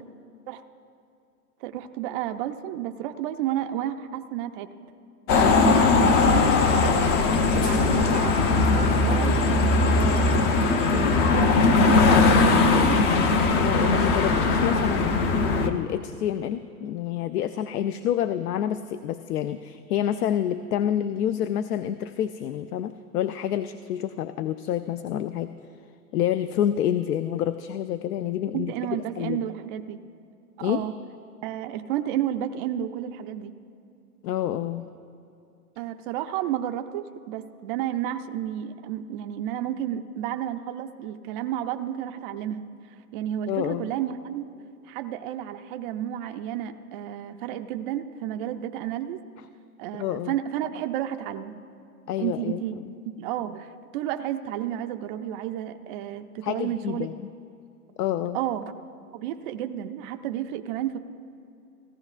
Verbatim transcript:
رحت رحت بقى بايثون، بس رحت بايثون وانا وانا حاسه ان انا تعبت. ال إتش تي إم إل يعني دي اسهل حاجه، مش لغه بالمعنى بس بس يعني هي مثلا اللي بتعمل اليوزر مثلا انترفيس، يعني فاهمه اللي هو الحاجه اللي شوف يشوفها على الويب سايت مثلا ولا حاجه، اللي هي الفرونت اند. يعني ما جربتيش حاجه زي كده؟ يعني دي الفرونت اند والباك اند والحاجات دي. اه الفرونت اند والباك اند وكل الحاجات دي. اه اه بصراحه ما جربتش، بس ده ما يمنعش اني يعني ان انا ممكن بعد ما نخلص الكلام مع بعض ممكن اروح اتعلمها. يعني هو الفكره كلها ان حد قال على حاجه معينه فرقت جدا في مجال الداتا اناليسيس، فانا فانا بحب اروح اتعلم. ايوه انت انت اه طول الوقت عايزه تتعلمي وعايزه تجربي وعايزه تطوري من شغلك. اه اه وبيفرق جدا، حتى بيفرق كمان في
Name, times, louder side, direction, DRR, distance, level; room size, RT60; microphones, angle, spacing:
voice 1, 1.6-4.7 5.4-7.1 7.5-9.6 9.8-13.0 13.8-14.2 28.5-30.0 30.6-30.9 31.4-33.5 35.8-42.6 43.1-44.4 44.9-49.2 49.8-51.5 52.2-52.8 53.2-57.1 58.3-58.7 59.1-61.0, right 11 dB, 35° right, 7 dB, 0.4 m, -31 dB
sound 1, 5.3-15.7, left 3 dB, 25° left, 0.5 m, -20 dB
voice 2, 5.4-6.2 13.6-15.2 15.6-25.5 26.1-29.4 30.6-30.8 34.2-34.9 43.5-43.9 49.9-50.3 52.1-52.8 56.4-57.3 58.0-58.4, left 10 dB, 75° left, 11 dB, 0.6 m, -28 dB
17.0 x 14.0 x 2.4 m, 2.6 s
hypercardioid pair, 125°, 47 cm